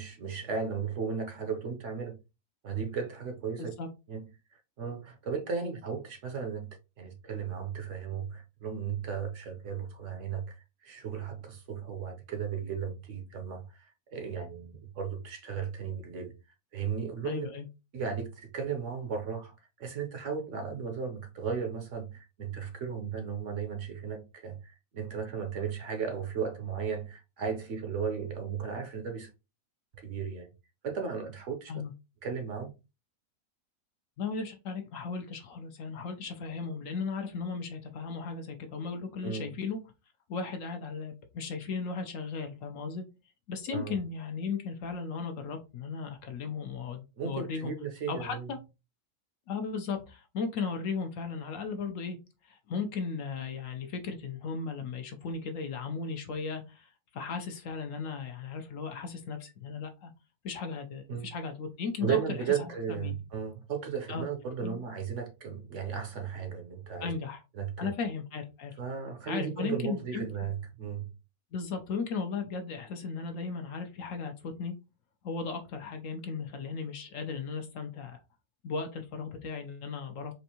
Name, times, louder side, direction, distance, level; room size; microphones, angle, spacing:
voice 1, 0.0-2.2 2.6-3.7 4.1-4.3 4.8-16.3 16.7-17.4 17.9-29.3 30.0-30.5 30.8-31.7 32.2-32.7 39.2-39.5 43.7-44.0 47.2-48.5 61.1-61.3 62.0-67.1 67.5-67.9 68.8-71.1, right 6 dB, 60° right, 0.9 m, -35 dB
voice 2, 17.2-17.7 31.7-31.9 34.2-39.8 40.3-43.0 43.5-47.7 48.1-48.6 49.5-52.2 52.4-60.1 60.4-63.1 64.1-64.3 64.6-64.8 67.0-67.4 67.8-68.7 69.3-70.2 71.5-74.7 75.2-78.2 78.6-80.3, left 5 dB, 65° left, 0.9 m, -36 dB
4.4 x 2.5 x 2.8 m
omnidirectional pair, 1.6 m